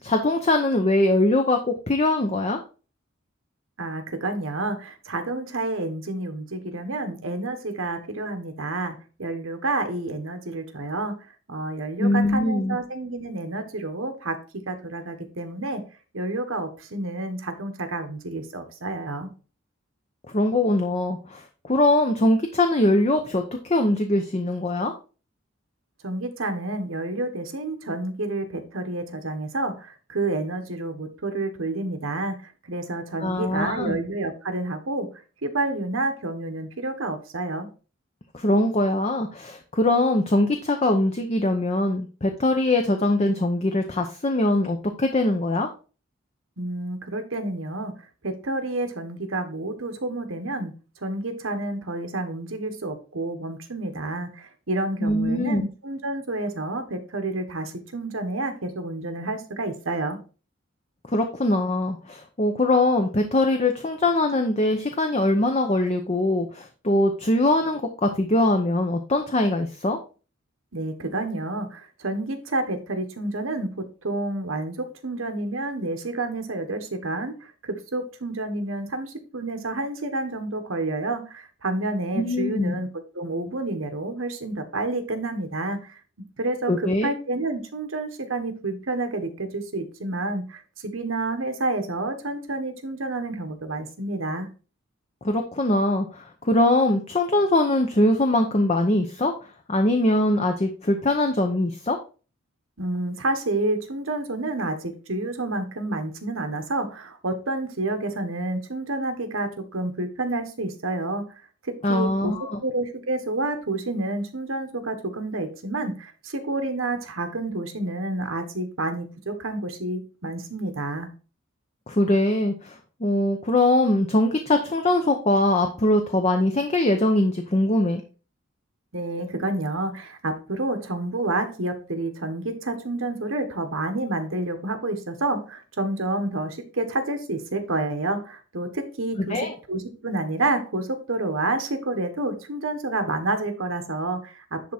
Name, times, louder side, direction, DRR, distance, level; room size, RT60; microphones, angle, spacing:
voice 1, 0.0-2.6 12.0-12.8 20.3-24.9 33.2-34.0 38.3-45.7 55.0-55.6 61.1-70.0 82.2-82.8 86.7-87.1 95.2-99.3 99.7-102.0 111.8-112.6 121.9-128.0 139.2-139.5, left 1 dB, 30° left, 5 dB, 0.7 m, -22 dB
voice 2, 3.8-11.1 11.5-14.3 14.7-15.8 16.1-19.3 26.0-35.1 35.4-37.7 46.6-47.9 48.2-50.7 51.0-60.2 70.7-82.9 83.1-86.0 86.4-94.5 102.8-111.2 111.6-112.3 112.6-121.1 128.9-144.7, right 2 dB, 85° right, 7 dB, 1.4 m, -29 dB
10.5 x 3.6 x 4.3 m, 0.35 s
head